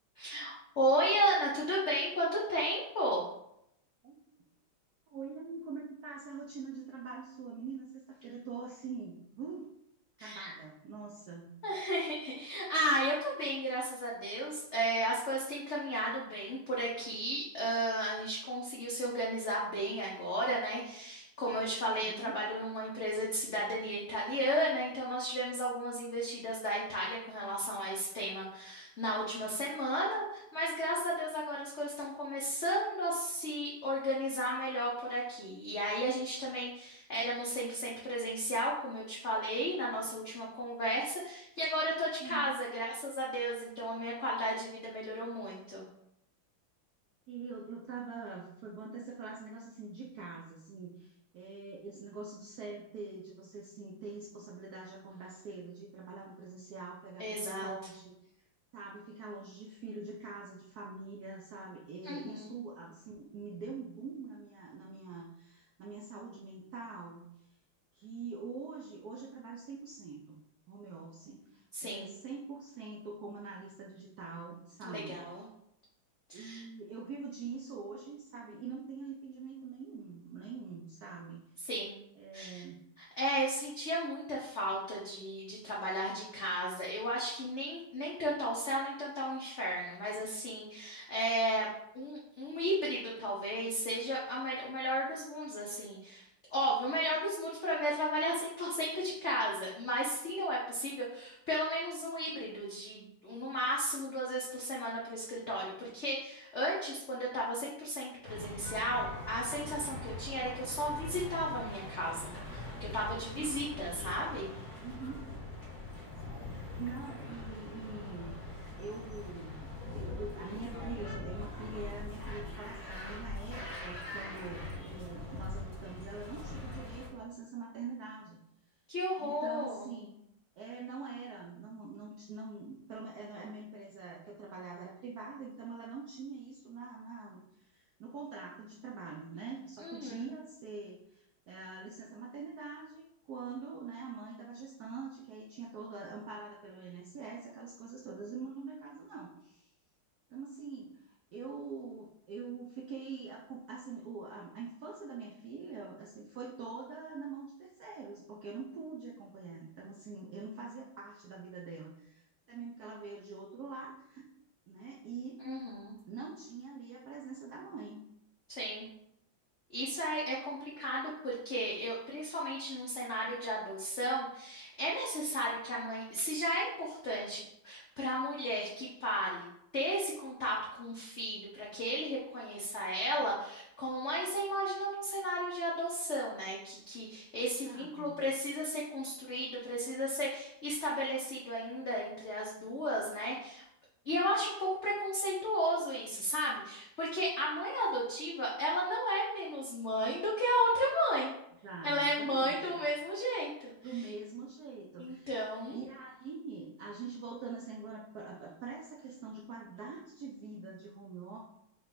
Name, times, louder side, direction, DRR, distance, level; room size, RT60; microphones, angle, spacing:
voice 1, 0.2-3.2 10.2-10.5 11.6-45.8 57.2-57.7 62.0-62.5 71.7-72.1 74.8-75.4 76.3-76.6 81.6-81.9 82.3-82.6 83.0-91.7 91.9-96.2 96.5-114.5 128.9-129.9 139.8-140.3 165.4-166.0 168.5-168.8 169.7-179.4 179.7-193.6 194.0-201.3 201.8-203.9 205.0-205.8, equal, 85° left, -3 dB, 0.6 m, -34 dB
voice 2, 5.1-9.7 10.2-11.5 21.8-22.3 42.2-42.6 47.3-58.3 58.7-67.3 67.9-70.4 70.7-75.4 76.3-81.4 82.2-82.8 113.3-113.9 114.8-115.3 116.7-118.3 118.8-128.4 129.2-130.1 130.6-149.7 150.3-164.3 164.7-165.4 166.1-168.0 187.6-188.2 201.6-202.8 203.8-205.3 205.7-211.4, right 4 dB, 80° right, -2 dB, 0.8 m, -44 dB
sound 1, 108.2-127.1, left 2 dB, 30° left, 1.2 m, -42 dB
5.5 x 2.3 x 3.8 m, 0.78 s
omnidirectional pair, 2.3 m